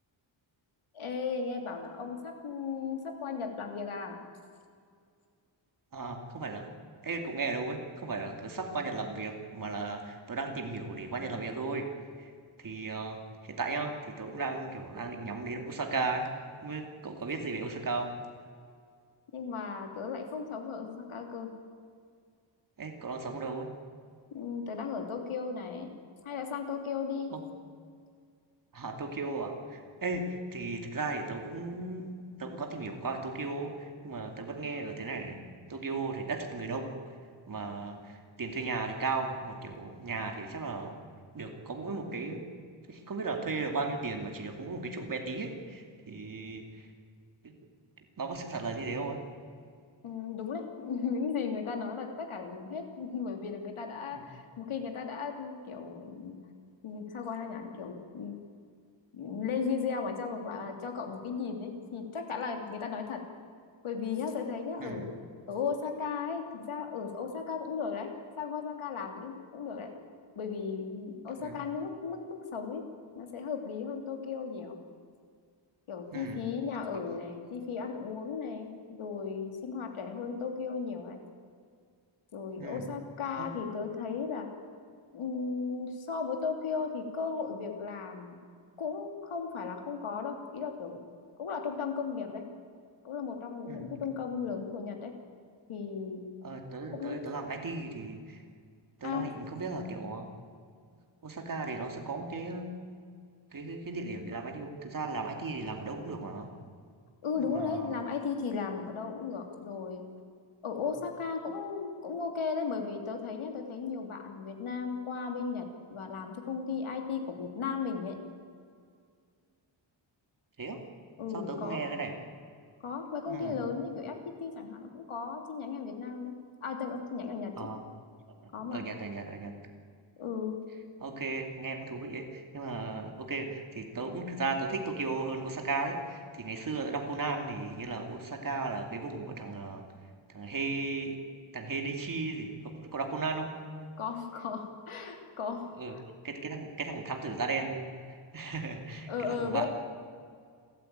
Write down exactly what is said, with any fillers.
Ê, nghe bảo là ông sắp sắp qua Nhật làm việc à? À, không phải là ê, cậu nghe ở đâu ấy, không phải là tớ sắp qua Nhật làm việc mà là tớ đang tìm hiểu để qua Nhật làm việc thôi. Thì ờ, hiện tại nhá, thì tớ cũng đang kiểu đang định nhắm đến Osaka ấy. Không biết cậu có biết gì về Osaka không? Nhưng mà tớ lại không sống ở Osaka cơ. Ê, cậu đang sống ở đâu ấy? Ừ, tớ đang ở Tokyo này. Hay là sang Tokyo đi. Ô, à, Tokyo à? Ê, thì thực ra thì tớ cũng tớ cũng có tìm hiểu qua về Tokyo, nhưng mà tớ vẫn nghe là thế này này. Tokyo thì đất chật người đông, mà tiền thuê nhà thì cao, mà kiểu nhà thì chắc là được có mỗi một cái, không biết là thuê được bao nhiêu tiền mà chỉ được mỗi một cái chuồng bé tí ấy. Thì nó có sự thật là như thế không? Ừ, đúng đấy. Những gì người ta nói là tất cả là đúng hết. Bởi vì là người ta đã, một khi người ta đã kiểu, ừ, sao gọi là nhỉ? Kiểu ừ, lên video mà cho một quả, cho cậu một cái nhìn ấy thì chắc chắn là người ta nói thật. Bởi vì nhá, tôi thấy nhá, ở Ừ. ở Osaka ấy, thực ra ở Osaka cũng được đấy, sang Osaka làm cũng cũng được đấy. Bởi vì Ừ. Osaka mức mức mức sống ấy nó sẽ hợp lý hơn Tokyo nhiều, kiểu Ừ. chi phí nhà ở này, chi phí ăn uống này, rồi sinh hoạt rẻ hơn Tokyo nhiều ấy. Rồi Ừ. Osaka Ơ, thì tớ thấy là ừm, so với Tokyo thì cơ hội việc làm cũng không phải là không có đâu, ý là kiểu cũng là trung tâm công nghiệp đấy, cũng là một trong ừ. những cái trung tâm lớn của Nhật đấy, thì Ờ, tớ, tớ, cũng tớ làm i tê thì tớ đang à định không biết là kiểu Osaka thì nó sẽ có một cái cái cái, cái địa điểm để làm i tê không? Thực ra làm i tê thì làm ở đâu cũng được mà. ừ Nhưng đúng rồi đấy, mà làm i tê thì làm ở đâu cũng được. Rồi ở Osaka cũng cũng ok đấy, bởi vì tớ thấy nhá, tớ thấy nhiều bạn Việt Nam qua bên Nhật và làm cho công ty i tê của Việt Nam mình ấy. thế á? Sao Ừ, tớ không nghe có cái này? có mấy công ty Ừ. lớn như kiểu ép pê tê chẳng hạn cũng có chi nhánh ở Việt Nam đấy, à tức là chi nhánh ở Nhật chứ, Ờ, có ở mà. Nhật, ở Nhật, ở Nhật. Ừ. OK, nghe cũng thú vị ấy. Nhưng mà OK, thì tớ cũng thực ra tớ thích Tokyo hơn Osaka đấy. Thì ngày xưa tớ đọc Conan thì như là Osaka là cái vùng của thằng ờ, thằng He thằng Heidichi gì. Cậu, cậu đọc Conan không? có có có Ừ, cái cái thằng cái thằng thám tử da đen, Ừ, cái thằng ừ, biết. mà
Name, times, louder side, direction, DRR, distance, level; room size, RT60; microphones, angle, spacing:
voice 1, 0.9-4.2 19.3-21.5 24.3-25.9 26.2-27.3 50.0-56.4 56.8-58.3 59.1-63.2 63.8-65.1 65.5-68.1 68.4-69.9 70.3-72.8 73.2-74.8 75.9-81.2 82.3-84.5 85.1-88.4 88.8-91.0 91.4-92.4 93.0-95.1 95.7-96.2 96.9-97.2 99.0-99.2 107.2-110.0 110.6-118.1 121.2-121.8 122.8-126.3 126.6-127.7 128.5-128.9 130.2-130.6 144.0-146.0 149.1-149.7, left 5 dB, 90° left, 3 dB, 3.1 m, -36 dB
voice 2, 5.9-6.7 7.0-11.9 12.2-12.3 12.6-16.3 16.6-18.1 22.8-23.7 27.3-27.4 28.7-32.1 32.4-35.4 35.7-36.9 37.5-41.0 41.3-42.4 42.9-46.9 47.4-47.5 48.2-49.2 54.1-54.3 64.8-65.1 71.4-71.6 76.1-76.4 76.9-77.0 82.6-82.9 83.4-83.5 93.7-94.0 96.4-98.4 99.0-100.3 101.2-102.7 103.5-106.5 107.4-108.0 120.6-120.8 121.3-122.1 123.3-123.6 127.6-127.8 128.4-129.5 131.0-139.8 140.3-141.2 141.5-143.6 145.8-146.0 146.2-149.7, right 3 dB, 40° right, 3 dB, 2.6 m, -36 dB
29.0 x 14.0 x 9.0 m, 2.1 s
wide cardioid pair, 175°, 48 cm